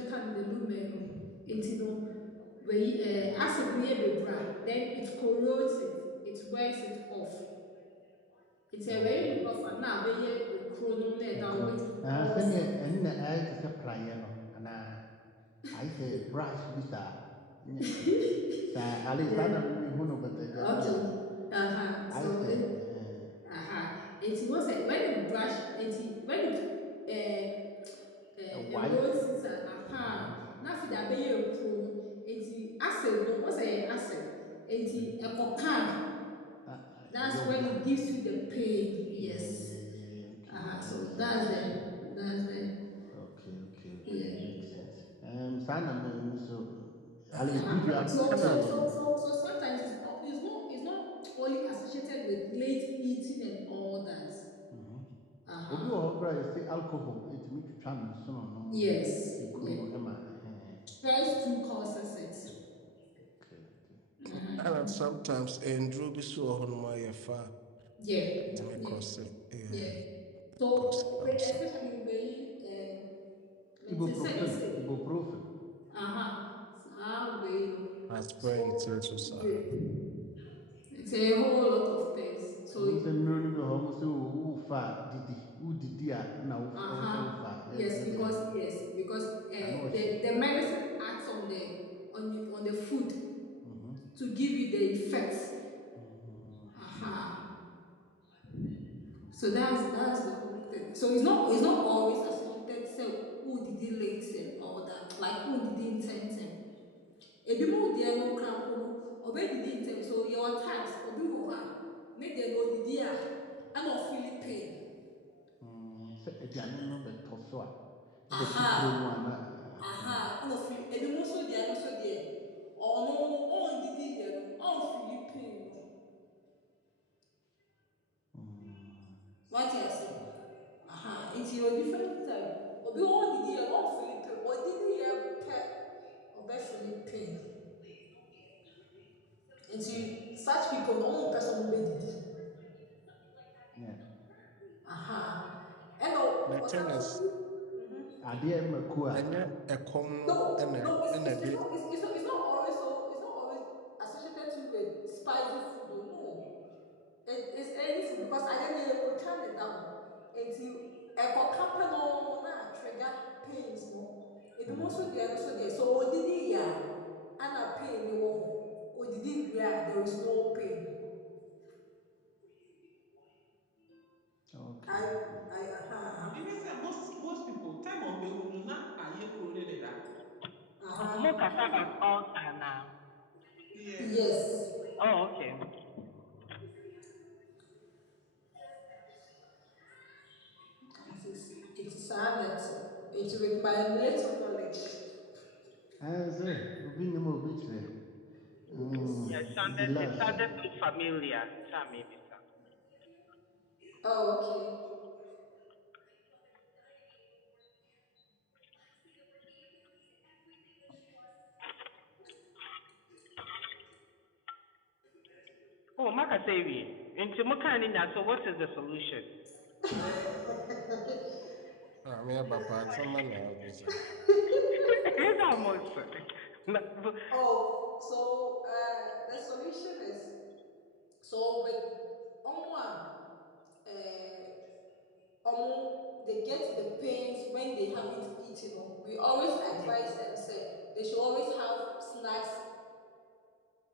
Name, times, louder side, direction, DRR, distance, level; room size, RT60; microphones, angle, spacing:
voice 1, 0.0-2.3 2.6-5.9 6.2-7.4 8.7-12.4 15.6-15.8 16.1-16.2 17.8-19.5 20.5-21.0 21.5-22.6 23.4-26.5 27.1-27.5 28.4-30.3 30.6-31.9 32.2-34.2 34.7-35.9 37.1-39.7 40.5-42.7 43.0-43.1 44.0-45.0 47.5-47.8 48.1-51.0 51.3-54.2 55.5-55.9 58.7-59.8 61.0-62.7 64.2-64.6 68.0-68.3 68.7-68.9 69.7-69.9 70.6-73.0 73.8-74.7 75.9-76.3 76.8-77.8 78.5-78.7 79.4-80.1 80.4-80.5 80.9-82.9 86.7-87.2 87.7-91.7 92.1-93.1 94.2-95.5 96.7-97.4 98.4-98.7 99.3-103.1 103.4-106.5 107.4-108.9 109.2-111.7 112.2-113.3 113.7-114.7 116.0-116.3 116.5-116.7 118.3-118.9 119.8-122.2 122.8-125.8 128.6-128.7 129.5-130.1 130.8-132.5 132.8-135.7 136.3-137.4 137.8-138.0 138.3-138.5 139.5-142.1 143.1-143.7 144.3-146.3 146.6-146.9 147.2-147.3 147.7-148.0 150.2-150.5 150.8-151.1 151.5-153.6 154.0-154.9 155.2-156.4 157.2-159.8 160.3-160.8 161.2-164.0 164.5-166.8 167.4-168.5 168.9-170.8 173.9-174.0 174.9-175.2 175.5-176.3 180.8-181.2 183.6-184.9 186.6-187.3 188.5-189.0 189.8-194.9 195.9-196.0 196.5-196.6 198.7-199.1 203.1-203.2 203.8-204.7 206.8-207.0 209.3-209.6 210.8-211.3 212.2-212.3 213.1-213.2 215.3-215.4 219.8-221.6 222.5-222.6 223.9-225.2 227.3-227.6 228.0-230.2 231.2-231.8 232.4-233.0 233.9-234.5 235.4-235.9 236.2-240.6 240.9-242.5, left 1 dB, 60° left, -4 dB, 1.0 m, -34 dB
voice 2, 8.8-9.3 11.3-11.7 12.0-15.0 15.7-17.2 17.6-17.9 18.7-21.0 22.1-23.3 28.5-29.0 30.0-30.4 36.7-37.7 39.2-41.3 43.1-46.8 47.2-48.8 54.7-55.0 55.7-58.8 59.4-60.8 63.5-63.7 68.5-68.6 73.9-75.4 82.8-88.3 89.6-90.1 93.6-94.0 96.0-96.7 99.2-99.4 115.6-117.7 118.3-118.5 118.7-120.2 128.3-129.1 139.9-140.1 143.8-144.0 148.2-149.2 164.7-165.1 174.5-175.4 196.0-197.9 198.7-200.4, left 1 dB, 20° left, 1 dB, 0.4 m, -38 dB
voice 3, 47.3-48.0 48.3-48.6 64.2-67.5 68.6-70.0 70.8-71.5 78.1-79.7 146.5-147.2 148.3-148.7 149.1-151.6 222.0-223.9, right 6 dB, 80° right, 13 dB, 0.3 m, -36 dB
voice 4, 176.2-180.0 181.5-181.8 183.7-184.2, right 1 dB, 45° right, -1 dB, 1.3 m, -41 dB
voice 5, 181.0-182.9 185.0-185.7 186.0-186.1 186.5-186.6 199.3-202.0 202.3-202.4 211.6-211.9 212.6-212.8 213.4-213.8 214.5-214.6 216.0-216.8 217.2-219.2 222.9-223.0 224.9-227.3 239.8-239.9, left 7 dB, 80° left, 15 dB, 0.3 m, -32 dB
6.5 x 5.5 x 5.7 m, 2.3 s
head